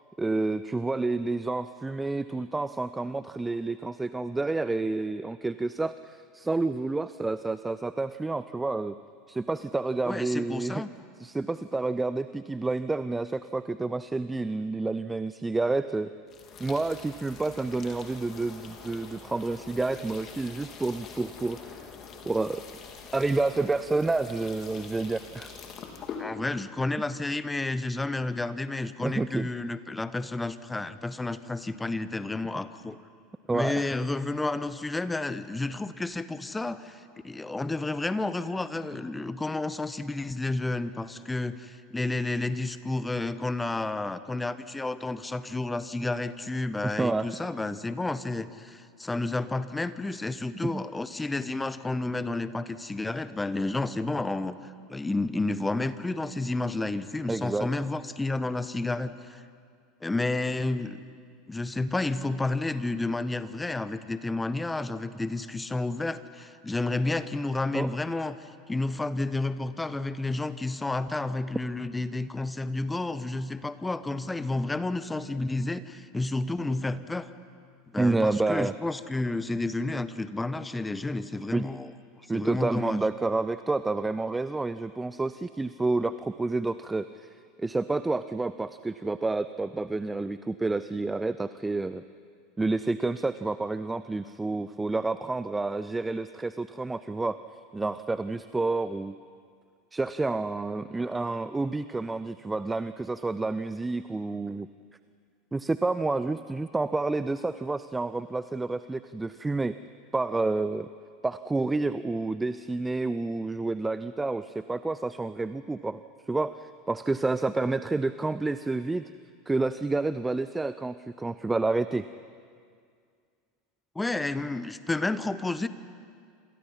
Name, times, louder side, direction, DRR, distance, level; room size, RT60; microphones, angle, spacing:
voice 1, 0.2-8.9 9.3-10.8 11.2-16.1 16.6-21.9 22.3-22.6 23.1-25.5 29.0-29.5 33.5-33.9 46.8-47.3 50.6-50.8 57.3-57.7 67.7-67.9 78.0-78.7 81.5-81.6 82.3-87.3 87.6-92.0 92.6-97.4 97.7-99.2 99.9-104.7 105.5-109.8 110.1-110.9 111.2-116.0 116.3-119.0 119.5-122.0, right 3 dB, 10° right, 14 dB, 0.6 m, -29 dB
voice 2, 10.1-10.9 26.2-33.0 33.5-54.6 54.9-59.4 60.0-61.0 61.5-77.3 77.9-81.9 82.3-83.0 123.9-125.7, left 2 dB, 10° left, 14 dB, 1.1 m, -31 dB
sound 1, 16.3-26.2, left 6 dB, 40° left, 3.5 m, -45 dB
27.0 x 27.0 x 5.6 m, 2.2 s
figure-of-eight pair, 80°, 0 cm